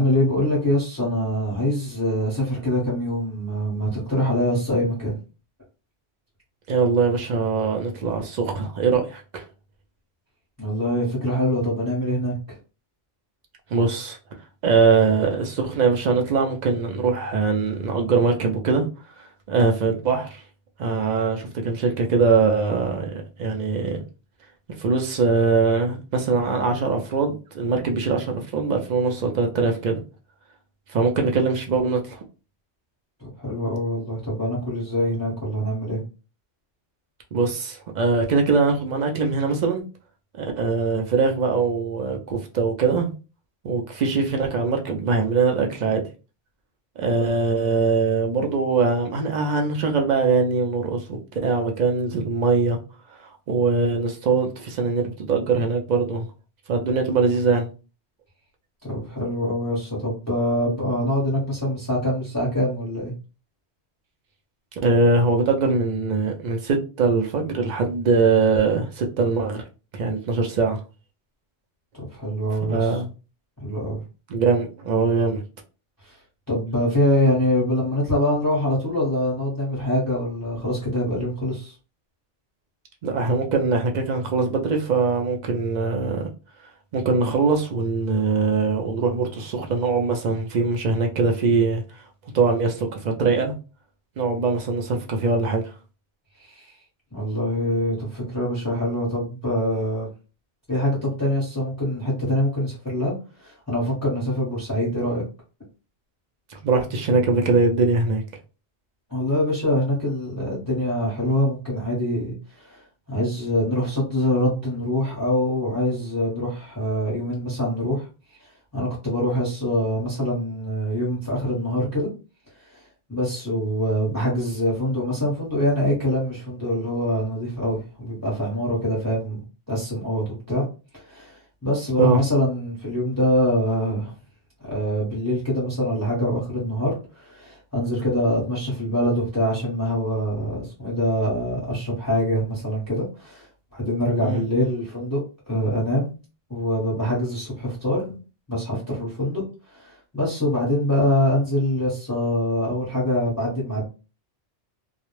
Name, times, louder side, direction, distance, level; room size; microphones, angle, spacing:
voice 1, 0.0-5.2 10.6-12.3 33.2-36.0 58.8-63.1 71.9-73.0 73.6-74.0 76.0-76.2 76.5-81.7 96.4-96.7 97.1-100.1 100.7-103.1 103.4-105.2 109.1-112.8 113.1-118.1 118.7-122.1 122.7-122.8 123.1-129.4 129.7-130.6 130.9-134.1 134.7-145.2 145.5-146.1 146.5-148.2 148.5-149.4 149.7-153.9, equal, 15° left, 0.9 m, -24 dB
voice 2, 6.7-9.4 13.7-14.2 14.6-18.9 19.5-20.4 20.8-24.0 24.8-30.0 30.9-32.2 37.3-39.8 40.4-43.1 43.6-46.0 47.0-52.8 53.2-56.3 56.7-57.7 64.8-69.6 69.9-70.8 72.7-73.1 74.3-75.4 83.0-86.2 86.9-91.8 92.3-93.5 94.2-95.6 106.6-108.2 132.0-132.2 144.2-144.4, right 4 dB, 60° right, 0.5 m, -22 dB
2.3 x 2.0 x 3.0 m
omnidirectional pair, 1.2 m